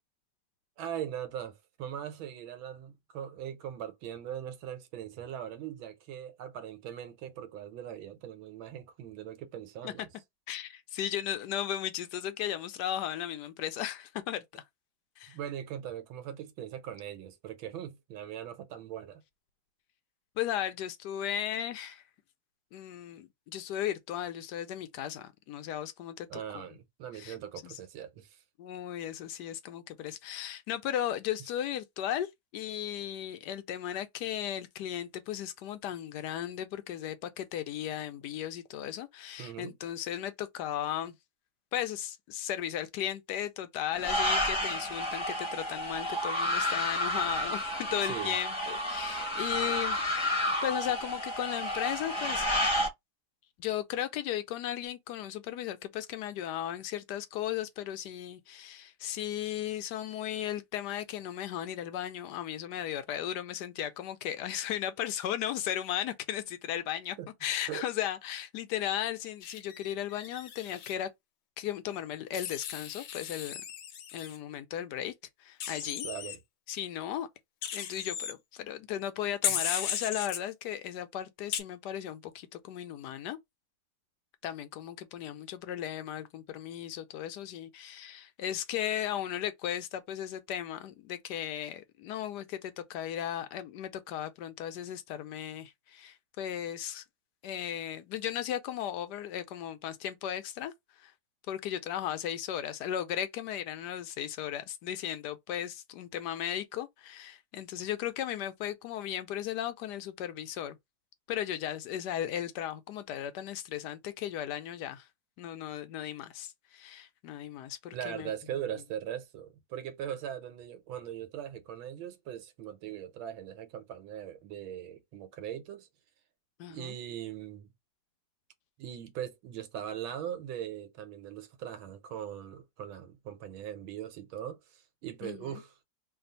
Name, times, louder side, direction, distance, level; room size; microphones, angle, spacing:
voice 1, 0.8-10.0 15.3-19.2 26.3-28.4 39.4-39.7 48.0-48.3 67.2-67.3 67.7-67.8 76.0-76.4 79.5-79.6 117.9-125.9 126.7-127.7 128.8-135.8, right 10 dB, 90° right, 1.5 m, -40 dB
voice 2, 10.5-14.6 15.2-15.4 20.4-22.0 22.7-26.7 27.1-27.4 27.6-27.8 28.6-41.1 41.7-50.0 50.6-52.5 53.6-71.1 71.6-73.6 74.1-75.1 75.4-76.1 76.7-77.3 77.7-83.4 84.4-97.0 97.4-100.7 101.0-101.1 101.5-110.8 111.3-115.1 115.4-118.3 126.6-127.0 135.2-135.6, left 11 dB, 70° left, 1.0 m, -36 dB
sound 1, 44.0-52.9, equal, 20° left, 0.7 m, -31 dB
Wild animals, 69.4-70.9 72.3-74.4 75.6-76.4 77.6-78.3 79.4-80.4 81.5-81.6, left 9 dB, 90° left, 1.5 m, -35 dB
3.4 x 2.4 x 3.9 m
omnidirectional pair, 2.1 m